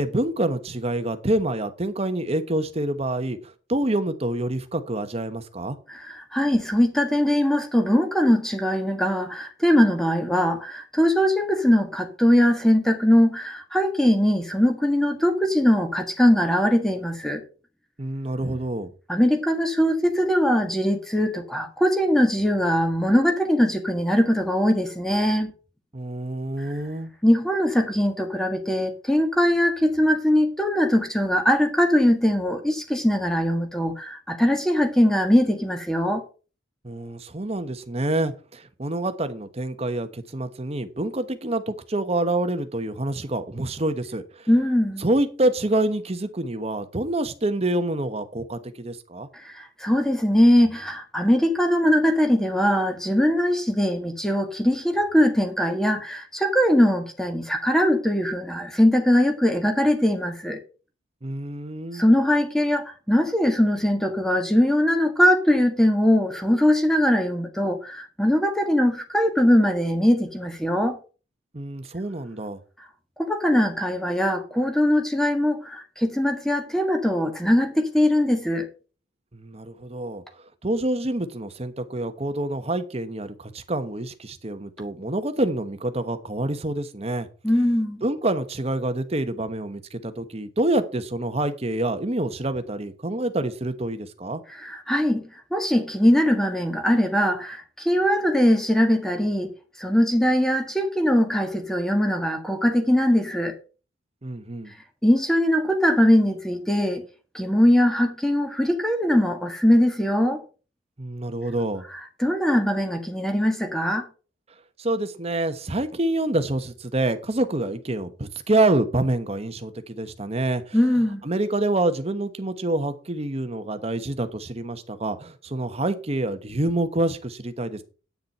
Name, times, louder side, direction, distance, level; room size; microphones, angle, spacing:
voice 1, 0.0-5.8 18.0-18.9 25.9-27.1 36.8-44.5 45.0-49.3 61.2-62.0 71.5-72.6 79.3-80.2 80.6-87.3 88.0-94.4 104.2-104.7 111.0-111.8 114.8-120.8 121.2-127.8, right 1 dB, 30° right, 1.1 m, -27 dB
voice 2, 5.9-17.4 19.1-25.5 26.6-26.7 27.2-36.2 44.5-45.0 49.3-60.6 61.9-71.0 73.2-78.7 87.4-88.0 94.5-99.5 99.8-103.6 105.0-107.0 107.3-110.4 111.9-114.1 120.7-121.2, equal, 5° left, 1.5 m, -21 dB
9.4 x 6.7 x 5.6 m
head